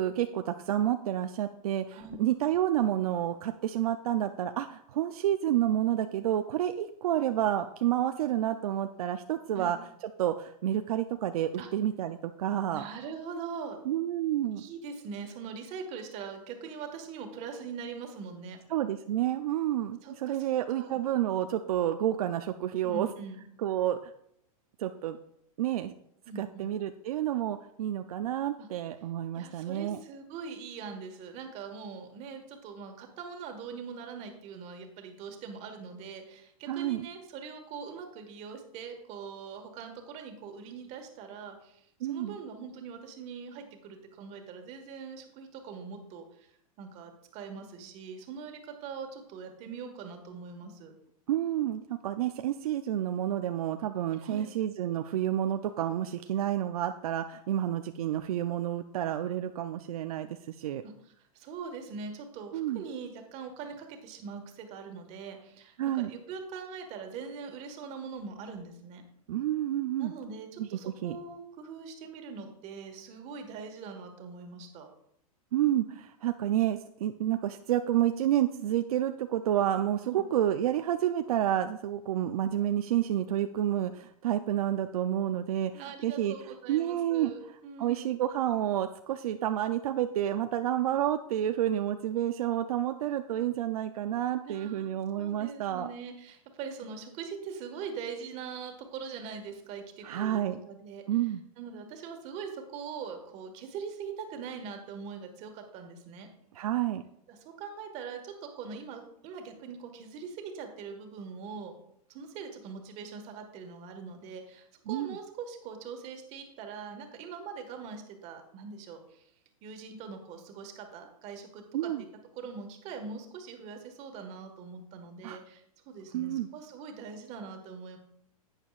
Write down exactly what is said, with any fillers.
結構たくさん持ってらっしゃって、似たようなものを買ってしまったんだったら、あ、今シーズンのものだけど、これいっこあれば着回せるなと思ったら、一つはい。はちょっとメルカリとかで売ってあ、みたりとか。なるほど。うーん。いいですね。そのリサイクルしたら逆に私にもプラスになりますもんね。そうですね。うん。そっかそれで浮いたそっか。分をちょっと豪華な食費うんうをん。こう、ちょっとね、使ってうんうん。みるっていうのもいいのかなっあ、て思いましたいや、それね。すごいいい案です。なんかもうね、ちょっと、ま、買ったものはどうにもならないっていうのはやっぱりどうしてもあるので、逆はい。にね、それをこううまく利用して、こう他のところにこう売りに出したら、その分うん。がほんとに私に入ってくるって考えたら、全然食費とかももっとなんか使えますし、そのやり方をちょっとやってみようかなと思います。うん、なんかね、先シーズンのものでも、多分先はい。シーズンの冬物とかもし着ないのがあったら、今の時期の冬物を売ったら売れるかもしれないですあ、し。そうですね。ちょっと服うん。に若干お金かけてしまう癖があるので、なんかはい。よくよく考えたら全然売れそうなものもあるんですね。うんうんうん。なので、ちょぜひっとそぜひ。こを工夫してみるのってすごい大事だなと思いました。うん、なんかね、すいなんか節約もいちねん続いてるってことは、もうすごうん。くやり始めたら、すごく真面目に真摯に取り組むタイプなんだと思うので、ありがとぜひ、うございます。ね、う美味しいん。ご飯を少したまに食べて、また頑張ろうっていう風にモチベーションを保てるといいんじゃないかなっていう風にああ、思いましそうですた。ね。やっぱりその食事ってすごい大事なところじゃないですか、生きてくはい。中で。うん。なので私もすごいそこをこう削りすぎたくないなって思いが強かったんですね。はい。だ、そう考えたら、ちょっとこの今今逆にこう削りすぎちゃってる部分を、そのせいでちょっとモチベーション下がってるのがあるので、そこをもううん。少しこう調整していったら、なんか今まで我慢してた、なんでしょう、友人とのこう過ごし方、外食とかっていっうん。たところも機会をもう少し増やせそうだなと思ったので、あ、そうですね、そこうん。はすごい大事だなと思い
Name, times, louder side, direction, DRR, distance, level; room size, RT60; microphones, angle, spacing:
voice 1, 0.0-9.8 10.2-12.8 13.9-14.6 18.7-23.1 23.6-24.1 24.8-25.2 25.6-25.9 26.4-30.0 36.7-37.1 42.0-42.4 51.3-60.8 62.5-62.8 65.8-66.1 69.3-70.1 70.6-71.2 75.5-86.3 86.7-87.3 87.8-95.9 100.0-100.6 101.1-101.4 106.5-107.0 114.9-115.2 121.7-122.0 125.2-125.4 126.1-126.5, right 11 dB, 75° right, 7 dB, 0.5 m, -29 dB
voice 2, 12.7-13.8 14.5-18.6 20.0-21.0 22.8-23.4 26.3-26.7 28.6-28.7 29.3-41.8 42.1-46.5 46.8-50.9 54.2-54.5 60.8-69.0 70.0-74.9 80.0-80.2 85.8-88.1 94.4-101.0 101.6-106.3 107.3-111.8 112.1-119.2 119.6-122.1 122.4-128.0, right 5 dB, 35° right, 4 dB, 1.6 m, -42 dB
11.0 x 9.0 x 2.4 m, 0.73 s
hypercardioid pair, 140°, 19 cm